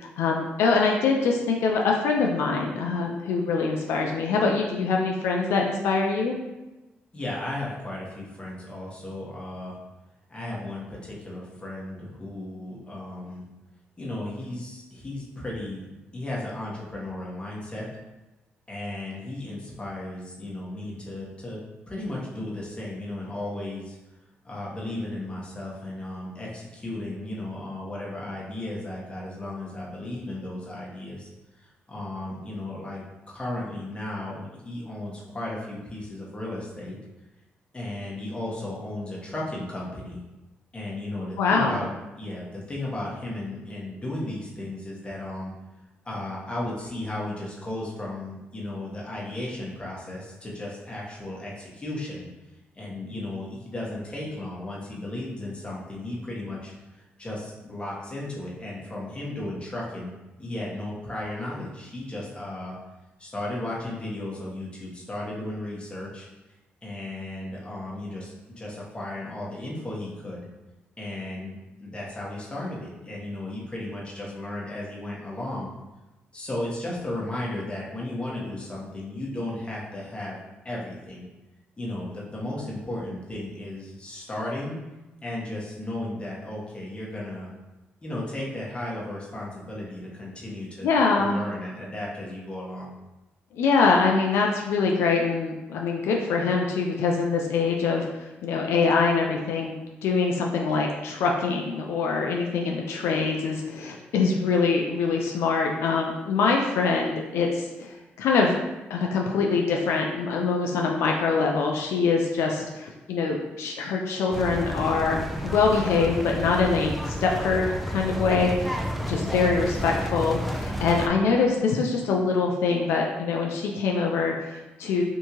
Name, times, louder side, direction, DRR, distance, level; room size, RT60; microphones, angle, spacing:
voice 1, 0.2-6.3 41.4-41.8 90.8-91.4 93.5-99.7 100.0-108.5 108.9-118.8 119.1-125.0, left 4 dB, 85° left, 1 dB, 0.3 m, -24 dB
voice 2, 7.1-9.8 10.3-13.4 14.0-15.9 16.1-17.8 18.7-21.6 21.9-24.0 24.4-31.3 31.5-33.0 33.3-36.9 37.7-40.2 40.7-41.9 42.2-45.5 46.0-52.3 52.7-60.1 60.4-62.7 63.2-66.3 66.8-70.4 71.0-75.7 76.3-80.4 80.6-81.3 81.8-84.8 85.2-87.5 88.0-90.9 91.2-92.9, left 1 dB, 25° left, -4 dB, 1.1 m, -35 dB
sound 1, 114.3-121.1, equal, ahead, 0.4 m, -31 dB
3.5 x 2.6 x 2.9 m, 1.0 s
cardioid pair, 75°, 4 cm